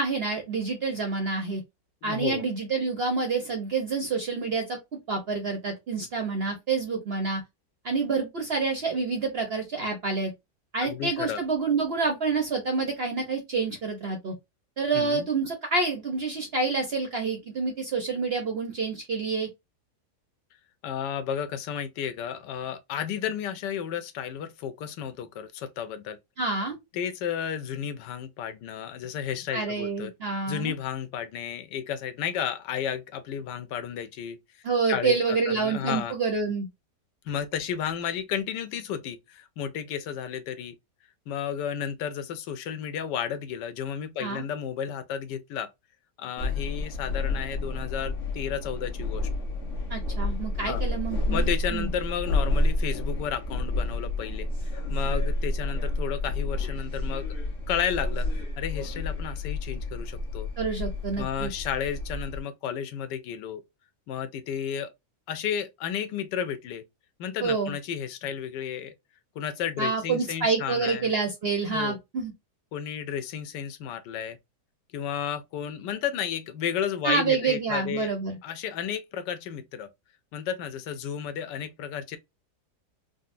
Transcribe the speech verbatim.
आहे ना, डिजिटल जमाना आहे आणि या हो. डिजिटल युगामध्ये सगळेच जण सोशल मीडियाचा खूप वापर करतात. Insta म्हणा, Facebook म्हणा आणि भरपूर सारे असे विविध प्रकारचे ॲप आले आहेत आणि अगदी ते गोष्ट खरं. बघून-बघून आपण आहे ना, स्वतःमध्ये काही ना काही चेंज करत राहतो. तर अ, हं. तुमचं काय तुमची अशी स्टाईल असेल काही, की तुम्ही ती सोशल मीडिया बघून चेंज केली आहे? अ, बघा कसं माहिती आहे का, अ, आधी तर मी अशा एवढ्या स्टाईलवर फोकस नव्हतो करत स्वतःबद्दल. हां. तेच अ, जुनी भांग पाडणं, जसं हेअरस्टाईलचं अरे! बोलतोय. जुनी हां. भांग पाडणे, एका साईड नाही का, आई आ आपली भांग पाडून द्यायची हो, शाळेत तेल वगैरे जाताना लावून हां. शॅम्पू करून. मग तशी भांग माझी कंटिन्यू तीच होती. मोठे केस झाले तरी. मग अ, नंतर जसं सोशल मीडिया वाढत गेला, जेव्हा मी हां. पहिल्यांदा मोबाईल हातात घेतला, अ, हे साधारण आहे दोन हजार तेरा चौदा ची गोष्ट. अच्छा. मग काय हां. केलं मग मग तुम्ही? हं. त्याच्यानंतर मग नॉर्मली Facebookवर अकाउंट बनवलं पहिले. मग त्याच्यानंतर थोडं काही वर्षानंतर मग कळायला लागलं, अरे हेअरस्टाईल आपण असंही चेंज करू शकतो. करू शकतो मग नक्कीच. शाळेच्या नंतर मग कॉलेजमध्ये गेलो. मग तिथे असे अनेक मित्र भेटले. म्हणतात ना, हो. कुणाची हेअरस्टाईल वेगळी आहे, कुणाचा हां, ड्रेसिंग कोणी सेन्स स्पाइक छान वगैरे आहे. केला असेल. हां. हो. कोणी ड्रेसिंग सेन्स मारलाय किंवा कोण म्हणतात ना, एक वेगळंच हां, वाइब येते वेगवेगळे हां, एखादे. बरोबर. असे अनेक प्रकारचे मित्र म्हणतात ना, जसं झूमध्ये अनेक प्रकारचे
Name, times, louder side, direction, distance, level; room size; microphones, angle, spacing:
voice 1, 0.0-1.6 2.0-4.8 5.1-7.4 7.8-10.3 10.7-14.3 14.8-19.5 26.4-26.8 29.5-30.7 34.6-36.7 44.2-44.4 49.9-51.9 60.6-61.5 67.4-67.7 69.8-72.3 77.0-78.4, right 4 dB, 55° right, 0.7 m, -28 dB
voice 2, 2.0-2.4 10.8-11.4 14.9-15.3 20.8-26.2 26.9-30.1 30.5-34.4 34.9-36.1 37.2-40.8 41.3-45.7 46.2-49.3 50.7-50.8 51.3-57.3 57.7-60.5 61.2-63.6 64.1-64.9 65.3-66.8 67.2-68.9 69.4-71.1 71.7-72.0 72.7-74.4 74.9-78.1 78.4-79.9 80.3-82.2, left 8 dB, 90° left, 1.3 m, -32 dB
sound 1, 46.4-62.4, left 2 dB, 40° left, 1.0 m, -30 dB
3.9 x 2.0 x 2.5 m
omnidirectional pair, 1.8 m